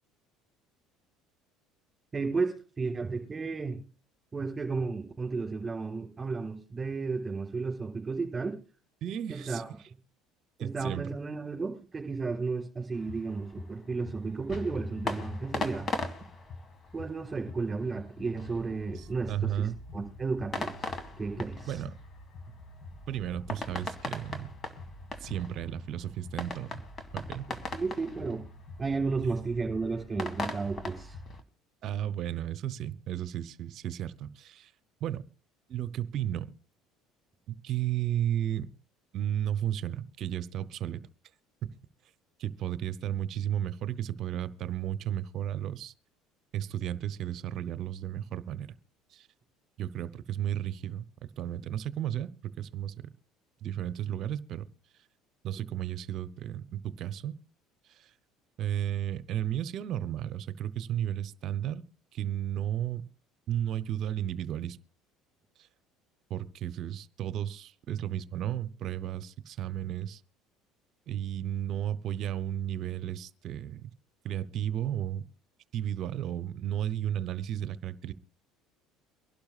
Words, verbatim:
Eh, pues fíjate que, pues que como contigo siempre hablamos, hablamos de, de temas filosóficos y tal, Sí, estaba, sí, estaba siempre. pensando en algo que quizás no es así, digamos, súper filosófico, pero que igual es un tema que sería, pues no sé, cool de hablar, y es sobre nuestros Ajá. sistemas educativos. ¿Qué crees? Bueno, primero tú sabes que siempre la filosofía está en todo. Ok. Sí, sí, pero hay algunos más ligeros de los que hemos tratado, pues. Ah, bueno, eso sí, eso sí, sí, sí es cierto. Bueno, lo que opino que no funciona, que ya está obsoleto, que podría estar muchísimo mejor y que se podría adaptar mucho mejor a los estudiantes y a desarrollarlos de mejor manera. Yo creo, porque es muy rígido actualmente. No sé cómo sea, porque somos de diferentes lugares, pero no sé cómo haya sido de- en tu caso. Eh, en el mío ha sido normal, o sea, creo que es un nivel estándar que no, no ayuda al individualismo, porque es, todos es lo mismo, ¿no? Pruebas, exámenes, y no apoya un nivel este, creativo o individual, o no hay un análisis de la caracter-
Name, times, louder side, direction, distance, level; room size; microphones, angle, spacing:
voice 1, 2.1-3.8 4.3-8.6 9.3-9.7 10.6-15.9 16.9-20.9 21.2-21.8 27.7-28.5 28.8-31.2, right 4 dB, 25° right, 3.7 m, -33 dB
voice 2, 9.0-9.6 10.6-11.1 19.0-19.8 21.7-21.9 23.1-24.5 25.2-26.8 27.1-27.5 31.8-34.7 35.0-35.2 35.7-36.5 37.5-38.7 39.1-41.0 41.6-41.8 42.4-45.9 46.5-48.7 49.1-49.3 49.8-51.1 51.4-52.9 53.6-54.6 55.4-57.3 57.9-58.1 58.6-61.9 62.1-63.0 63.5-64.8 66.3-70.2 71.1-73.9 74.2-75.3 75.7-78.1, right 11 dB, 55° right, 0.8 m, -33 dB
sound 1, 12.9-31.4, left 3 dB, 35° left, 2.0 m, -40 dB
24.0 x 12.0 x 2.4 m
hypercardioid pair, 70°, 0 cm